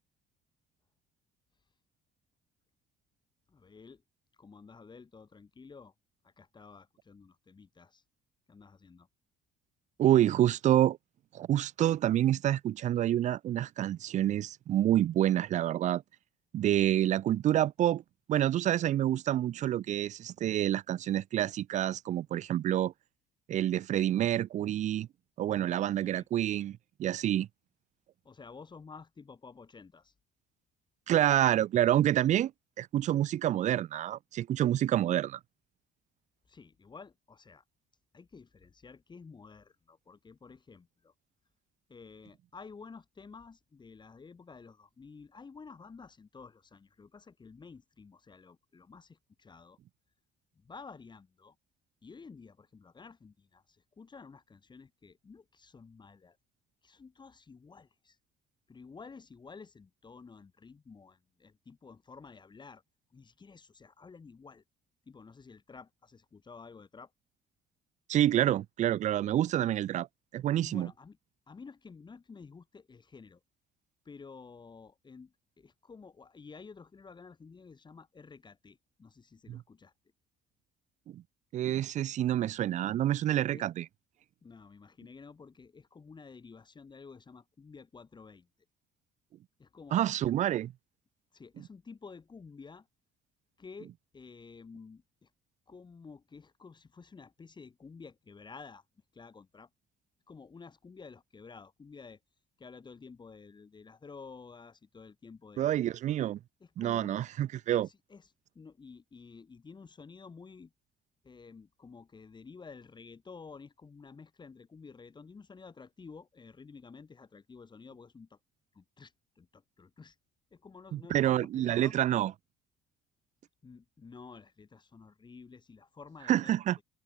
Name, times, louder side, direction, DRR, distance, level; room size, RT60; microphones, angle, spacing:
voice 1, 3.5-4.0 4.3-5.9 6.2-8.0 8.5-9.1 26.0-26.2 28.2-30.1 36.5-37.6 38.1-41.1 41.9-49.8 50.6-51.6 52.0-56.4 56.8-58.2 58.7-62.8 63.1-64.6 65.1-67.1 70.6-71.2 71.5-73.4 74.0-79.9 83.5-83.6 84.4-88.5 89.6-90.0 91.3-92.9 93.6-95.3 95.7-98.8 99.1-99.7 100.3-102.2 102.6-105.7 106.8-107.2 107.9-110.7 111.2-118.4 118.7-120.2 120.5-121.9 123.6-126.5, left 5 dB, 25° left, 2.6 m, -51 dB
voice 2, 10.0-11.0 11.3-16.0 16.5-18.0 18.3-22.9 23.5-25.1 25.4-27.5 31.1-32.5 32.8-35.4 68.1-70.1 70.3-70.9 79.5-79.6 81.1-81.2 81.5-83.9 89.9-90.7 91.6-91.7 105.6-106.4 106.8-107.9 120.9-122.3 126.3-126.8, right 12 dB, 45° right, 0.4 m, -28 dB
open air
cardioid pair, 110°, 17 cm